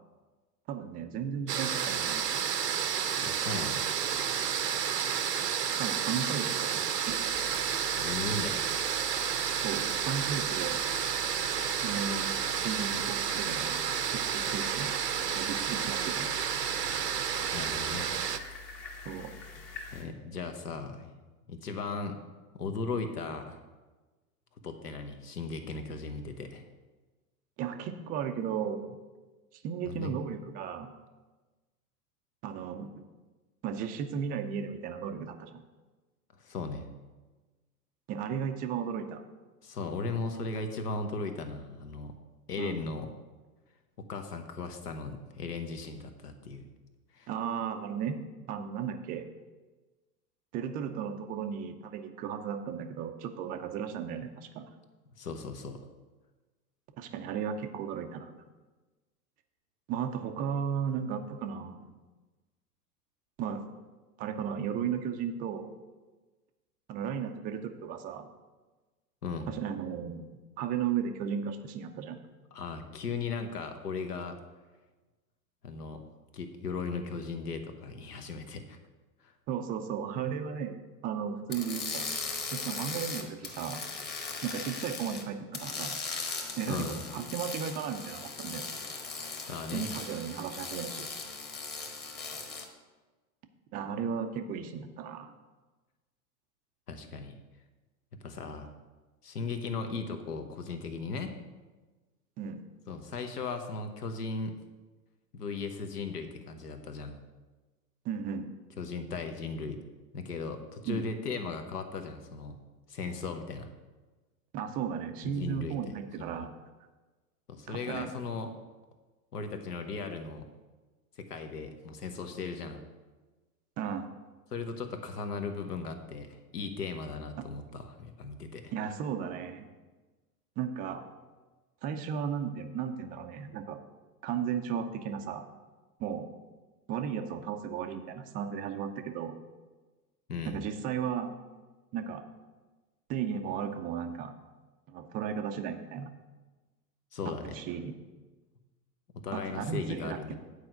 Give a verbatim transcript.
多分ね、全然違うと思う。あ、そうなんだ。多分さんかいとか。うん、そう、さんかいで、あの、普通に過ごしてたから、結構苦しい。びっくりしました。なるほどね。そう。え、じゃあさ、一番驚いたことって何？進撃の巨人見てて。いや、結構あるけど、進撃の能力が、あの、まあ、実質未来見えるみたいな能力だったじゃん。そうね。いや、あれが一番驚いた。そう、俺もそれが一番驚いたな。あの、エレンうん。のお母さん食わしたのエレン自身だったっていう。ああ、あのね、あの、なんだっけ、ベルトルトのところに食べに行くはずだったんだけど、ちょっとなんかずらしたんだよね、確か。そうそうそう。確かにあれは結構驚いたな。まあ、あと他、なんかあったかな。まあ、あれかな、鎧の巨人と、あの、ライナーとベルトルトがさ、うん。確かにあの、壁の上で巨人化したシーンあったじゃん。あ、急になんか俺が、あの、き鎧の巨人でとか言い始めて。そうそうそう、あれはね、あの、普通に言った。確か漫画読んだ時さ、なんかちっちゃいコマに書いてたからさ、ね、誰かうん。書き間違いかなみたいな思ったんだよ。急にカあね。ジュアルに話し始めるし。あれは結構いいシーンだったな。確かに。やっぱさ、進撃のいいとこ、個人的にね、うん。そう、最初はその巨人 ブイエス 人類って感じだったじゃん。うんうん。巨人対人類。だけど、途中でうん。テーマが変わったじゃん。その、戦争みたいな。あ、そうだね。シーズンよんに人類対入ってから、人類。そうそれがそ変わったね。の、俺たちのリアルの世界でもう戦争してるじゃん。うん。それとちょっと重なる部分があって、いいテーマだなと思ったわ。やっぱ見てて。いや、そうだね。なんか、最初はなんて、なんて言うんだろうね。なんか、完全懲悪的なさ、もう、悪い奴を倒せば終わりみたいなスタンスで始まったけど、なんか実うん。際は、なんか、正義も悪くもなんか、あの捉え方次第みたいな、あったそうだね。し、おあと互いに正義なんだっけな。がある。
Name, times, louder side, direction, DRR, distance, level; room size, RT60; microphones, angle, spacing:
voice 1, 0.7-2.3 5.8-7.2 9.6-10.8 11.8-12.3 12.6-13.9 14.1-14.9 15.3-16.4 19.1-19.4 27.6-29.0 29.5-30.9 32.4-33.0 33.6-35.6 38.1-39.2 42.6-42.8 47.3-48.2 48.5-49.3 50.5-54.6 57.0-58.4 59.9-61.8 63.4-63.6 64.2-65.7 66.9-68.3 69.5-70.3 70.6-72.2 79.5-82.1 82.5-83.8 84.4-86.0 86.6-88.7 89.7-91.1 93.7-95.3 102.4-102.6 108.0-108.5 110.9-111.1 114.5-116.5 117.7-118.1 123.8-124.1 128.7-129.7 130.6-131.0 131.8-133.8 134.2-135.4 136.0-136.3 136.9-139.4 140.5-141.3 141.9-142.2 143.1-144.3 144.9-146.1 147.5-148.0 149.3-150.3, right 7 dB, 20° right, 6 dB, 0.4 m, -35 dB
sound 1, 1.5-18.4, right 8 dB, 80° right, 0.8 m, -31 dB
voice 2, 3.2-3.9 8.0-8.6 17.5-18.5 19.9-21.1 21.5-22.2 22.5-23.6 24.6-26.6 29.8-30.1 36.3-36.9 39.6-42.1 42.5-43.1 44.1-46.7 47.1-47.3 55.1-55.8 69.2-69.5 72.5-74.4 75.6-76.0 76.3-78.8 79.2-79.3 86.7-87.0 89.5-89.9 96.9-97.4 98.2-98.7 99.2-101.4 102.9-104.6 105.3-107.2 108.8-109.8 110.1-112.6 112.9-113.7 115.2-116.5 117.5-118.5 119.3-120.5 121.2-122.8 124.5-128.7 140.3-140.6 147.1-147.6 149.2-150.3, left 4 dB, 75° left, 6 dB, 1.3 m, -37 dB
sound 2, 7.1-20.0, left 4 dB, 45° left, 1.8 m, -46 dB
sound 3, 81.5-85.2 85.5-92.6, left 4 dB, 20° left, 1.4 m, -38 dB
8.9 x 4.8 x 7.6 m, 1.2 s
figure-of-eight pair, 95°, 47 cm